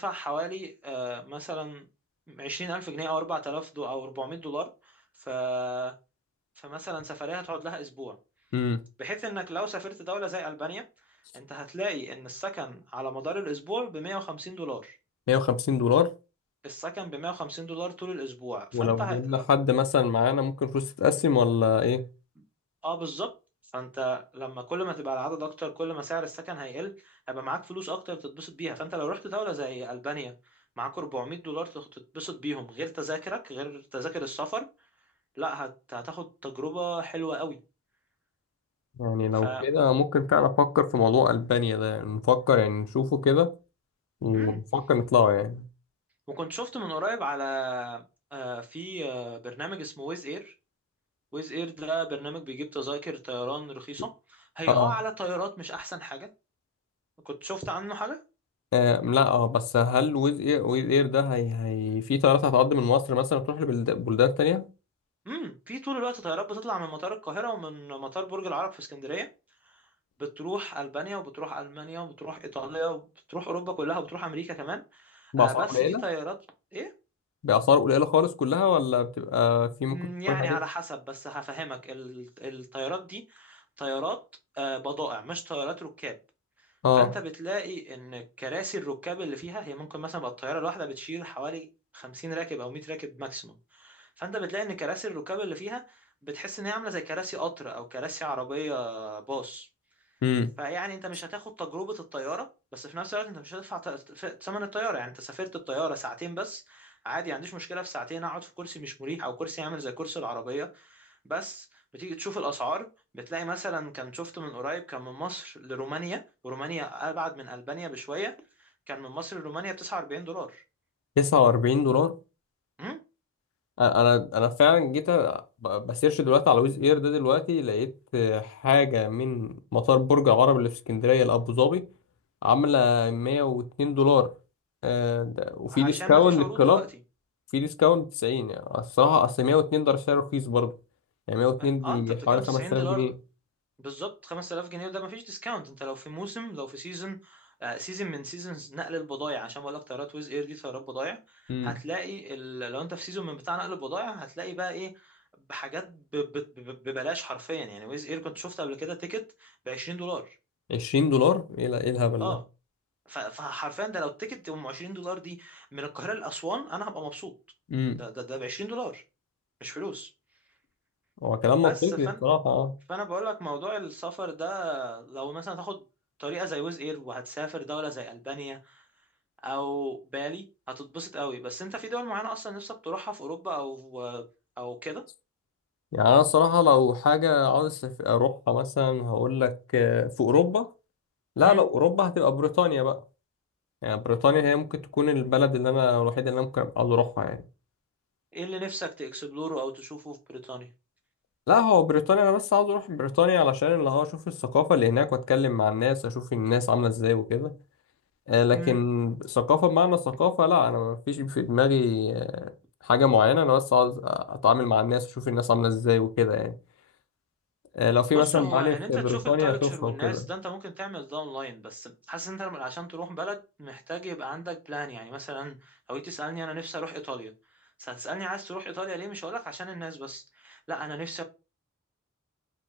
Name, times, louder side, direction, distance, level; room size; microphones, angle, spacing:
voice 1, 0.0-1.9 2.3-5.9 6.6-8.2 9.0-10.8 11.3-15.0 16.6-19.4 22.8-23.3 23.7-30.3 30.8-34.7 35.4-37.6 39.4-39.6 44.3-44.6 46.3-48.0 48.3-50.5 51.3-56.3 57.3-58.2 65.3-69.3 69.7-69.8 70.2-76.3 76.7-76.9 79.9-84.2 84.5-86.2 86.9-91.7 91.9-99.7 100.6-102.5 102.7-111.7 111.9-112.9 113.1-118.3 118.6-120.6 122.8-123.0 135.7-136.9 141.6-143.1 143.8-155.2 155.5-160.4 162.2-162.4 163.1-167.3 168.0-169.0 169.6-170.1 171.6-172.2 172.9-175.8 176.2-178.8 179.4-184.3 184.6-185.0 191.4-191.6 198.3-200.7 208.5-208.8 218.1-227.3 227.8-231.2, right 1 dB, 5° right, 0.3 m, -35 dB
voice 2, 15.3-16.1 18.7-22.0 39.0-43.5 44.2-45.6 54.7-54.9 58.7-64.7 75.3-76.0 77.4-80.0 80.3-80.6 86.8-87.1 100.2-100.5 121.2-122.1 123.8-131.9 132.4-134.3 134.8-136.8 137.5-140.7 141.3-143.1 151.5-151.8 160.7-162.4 167.7-168.0 171.2-172.7 185.9-190.7 191.4-193.0 193.8-197.4 201.5-207.5 208.3-212.5 212.8-216.6 217.7-220.2, left 7 dB, 75° left, 0.3 m, -23 dB
2.5 x 2.1 x 3.0 m
head